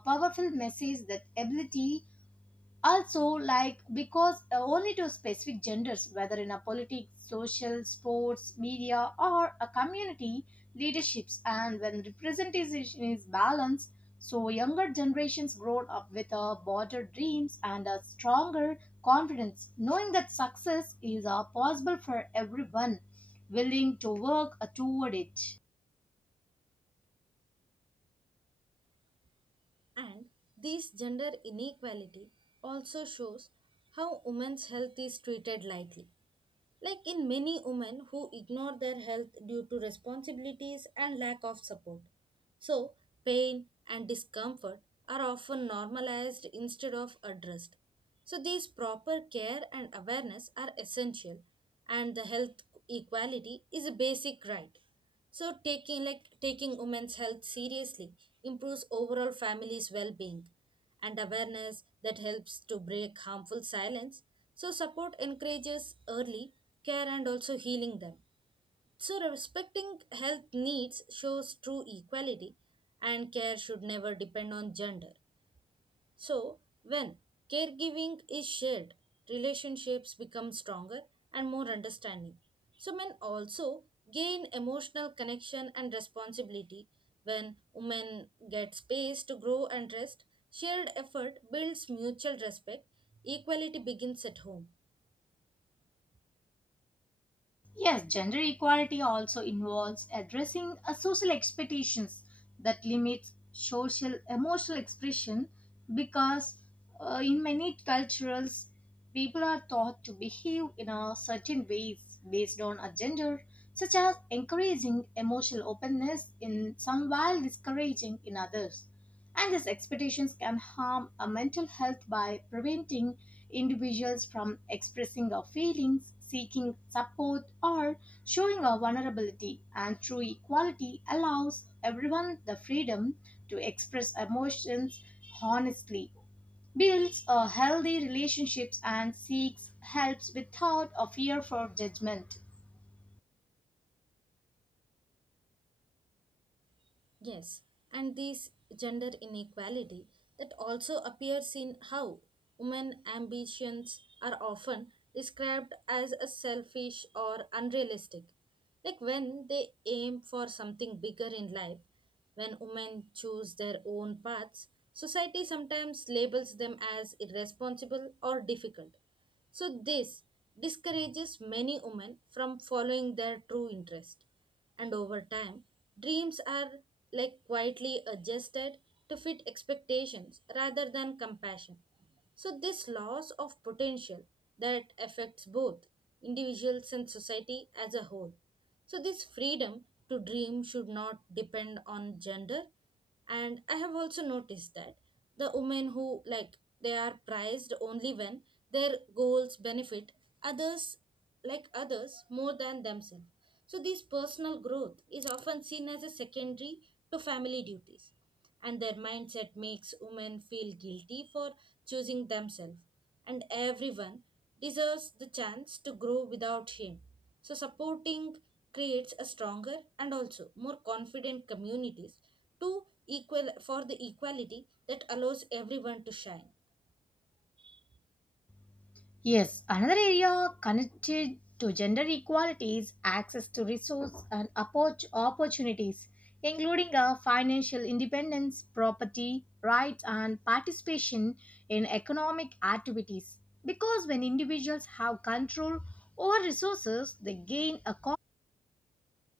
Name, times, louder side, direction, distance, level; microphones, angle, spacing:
voice 1, 0.0-2.0 2.8-10.4 10.7-13.9 14.2-18.8 19.0-25.6 97.8-102.2 102.6-105.5 105.9-106.5 107.0-108.6 109.1-112.0 112.2-113.4 113.8-118.8 119.3-123.2 123.5-126.0 126.3-136.1 136.7-142.4 229.2-236.1 236.4-243.3 243.6-245.8 246.2-248.2, left 1 dB, 10° left, 2.5 m, -32 dB
voice 2, 30.0-30.3 30.6-32.3 32.6-33.5 33.9-36.1 36.8-42.1 42.6-42.9 43.3-44.8 45.1-47.7 48.3-51.4 51.9-52.5 52.9-54.7 55.3-58.1 58.4-60.5 61.0-64.2 64.6-66.5 66.8-68.2 69.0-72.5 73.0-75.1 76.2-76.6 76.8-77.2 77.5-78.9 79.3-81.1 81.3-82.4 82.8-86.8 87.3-90.1 90.5-92.8 93.2-94.7 147.2-147.6 147.9-150.1 150.4-152.2 152.6-158.3 158.8-161.8 162.4-164.7 165.0-168.9 169.5-170.2 170.6-174.1 174.8-175.6 176.0-176.8 177.1-178.8 179.1-181.8 182.4-184.2 184.6-185.8 186.2-188.4 188.9-189.8 190.1-192.7 193.3-194.9 195.4-196.5 196.8-198.4 198.7-200.1 200.4-200.9 201.4-203.3 203.7-206.9 207.1-208.1 208.6-212.8 213.3-214.2 214.6-217.0 217.4-218.4 218.7-222.1 222.6-226.5 227.6-227.8, right 4 dB, 40° right, 3.8 m, -37 dB
cardioid pair, 60°, 13 cm